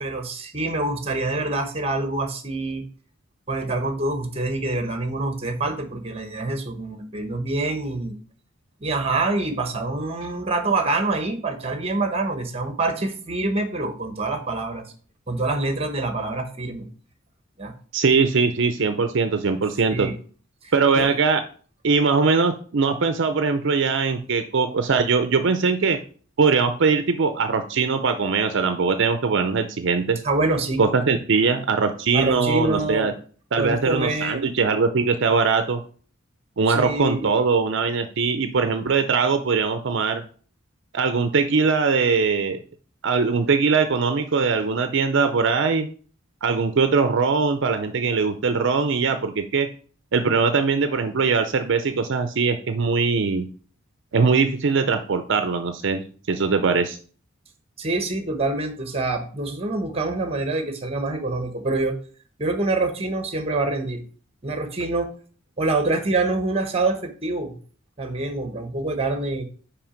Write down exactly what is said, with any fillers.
pero sí me gustaría de verdad hacer algo así, conectar con todos ustedes y que de verdad ninguno de ustedes falte, porque la idea es eso, como despedirnos bien y, y ajá, y pasar un rato bacano ahí, parchar bien bacano, que sea un parche firme, pero con todas las palabras, con todas las letras de la palabra firme, ¿ya? Sí, sí, sí, cien por ciento, cien por ciento. Sí. Pero ven acá, y más o menos, ¿no has pensado, por ejemplo, ya en qué, o sea, yo, yo pensé en que podríamos pedir tipo arroz chino para comer, o sea, tampoco tenemos que ponernos exigentes. Ah, bueno, sí. Cosas sencillas, arroz chino, arroz chino no sé, tal vez hacer unos sándwiches, algo así que sea barato, un sí. arroz con todo, una vaina así, y por ejemplo de trago podríamos tomar algún tequila de, algún tequila económico de alguna tienda por ahí, algún que otro ron para la gente que le guste el ron y ya, porque es que el problema también de, por ejemplo, llevar cerveza y cosas así es que es muy, es muy difícil de transportarlo, no sé si eso te parece. Sí, sí, totalmente. O sea, nosotros nos buscamos la manera de que salga más económico, pero yo, yo creo que un arroz chino siempre va a rendir. Un arroz chino, o la otra es tirarnos un asado efectivo también, comprar un poco de carne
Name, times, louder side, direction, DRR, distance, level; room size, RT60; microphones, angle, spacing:
voice 1, 0.0-2.8 3.5-8.2 8.8-14.8 15.3-16.9 17.6-17.7 19.9-20.1 20.6-21.1 30.2-30.8 32.1-33.1 33.6-34.4 36.7-37.4 57.8-61.9 62.4-64.0 64.4-65.1 65.6-67.6 68.0-69.4, right 2 dB, 30° right, 7 dB, 1.1 m, -26 dB
voice 2, 17.9-20.1 20.7-21.4 21.8-26.0 26.4-30.2 30.8-33.1 33.5-35.8 36.6-40.2 40.9-42.6 43.0-45.9 46.4-49.7 50.1-53.5 54.1-57.0, right 4 dB, 65° right, 8 dB, 0.5 m, -21 dB
6.0 x 4.9 x 5.1 m, 0.43 s
head